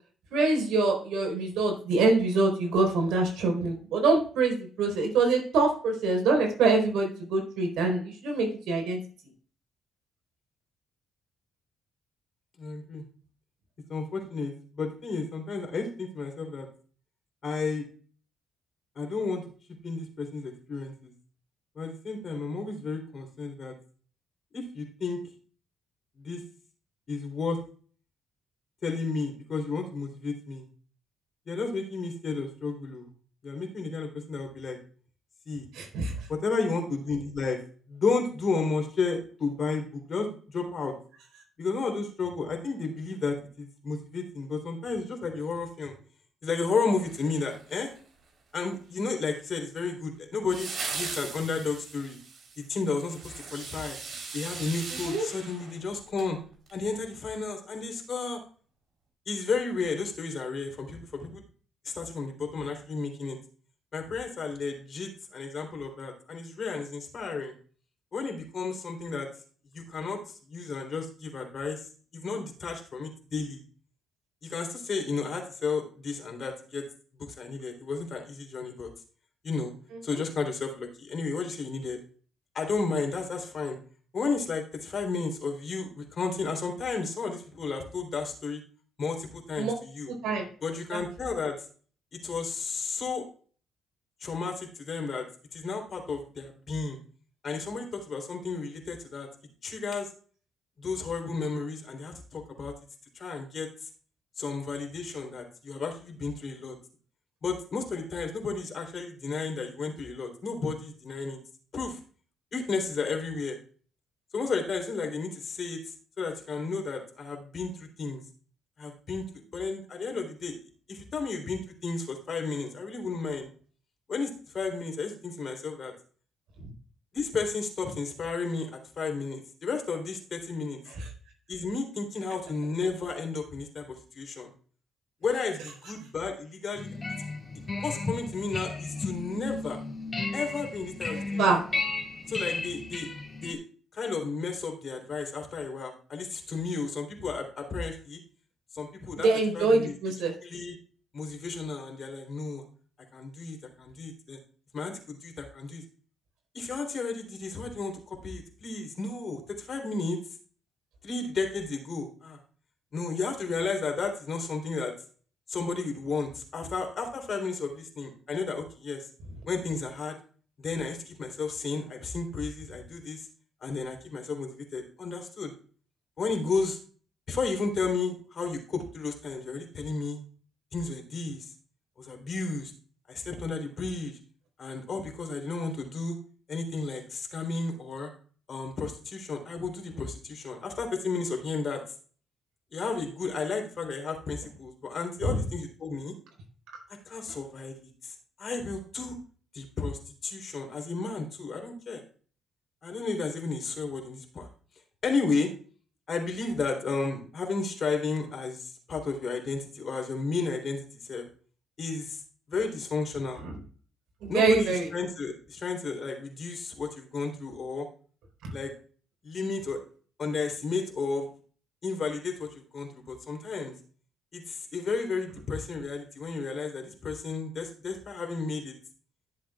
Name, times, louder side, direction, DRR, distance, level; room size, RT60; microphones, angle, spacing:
voice 1, 0.3-9.0 35.7-36.1 55.0-55.2 80.1-80.2 89.6-89.7 90.1-90.5 131.0-131.1 141.1-141.6 149.2-150.3 195.2-195.4 214.2-214.8, right 3 dB, 85° right, 2 dB, 4.2 m, -25 dB
voice 2, 12.6-13.0 13.9-16.7 17.4-17.8 19.0-19.4 19.8-21.1 21.8-23.8 24.5-25.2 26.2-26.4 27.1-27.6 28.8-30.7 31.5-33.1 33.4-34.8 35.5-35.7 36.3-37.6 37.9-40.9 41.6-46.0 46.4-47.9 48.5-52.2 52.6-54.0 54.3-56.4 56.7-58.4 59.3-61.4 61.8-63.4 63.9-67.5 68.1-69.3 69.7-73.6 74.4-76.8 77.2-78.9 79.4-79.7 80.0-82.0 82.5-83.8 84.1-88.6 89.0-90.1 90.6-91.6 92.1-93.2 94.2-97.0 97.4-99.3 99.6-100.1 100.8-102.7 103.2-103.9 104.4-106.7 107.4-111.4 111.7-112.0 112.5-113.6 114.3-118.2 118.8-119.2 119.5-120.6 120.9-123.5 124.1-125.9 127.1-130.8 131.5-134.5 135.2-136.9 137.5-139.8 140.3-141.6 142.3-143.1 143.4-143.6 143.9-148.2 148.7-149.3 149.5-149.9 150.4-150.8 151.1-152.6 153.1-154.4 154.7-155.8 156.5-160.2 161.0-162.4 162.9-164.9 165.5-169.1 169.5-170.2 170.6-173.3 173.6-175.5 176.2-176.8 177.3-180.2 180.7-181.5 182.0-182.7 183.1-184.2 184.6-186.2 186.5-188.1 188.5-191.8 192.7-196.1 197.1-199.2 199.5-202.0 202.8-204.5 205.0-205.5 206.1-211.3 211.8-212.2 212.5-213.4 214.3-217.9 218.5-218.7 219.2-219.8 220.2-221.3 221.8-223.7 224.3-228.8, left 4 dB, 50° left, 2 dB, 3.5 m, -33 dB
sound 1, 47.1-48.0 50.5-56.3 56.7-56.8, right 4 dB, 60° right, 3.9 m, -39 dB
sound 2, 136.7-143.5, left 3 dB, 25° left, 2.8 m, -34 dB
14.5 x 7.6 x 2.4 m, 0.42 s
cardioid pair, 90°, 0 cm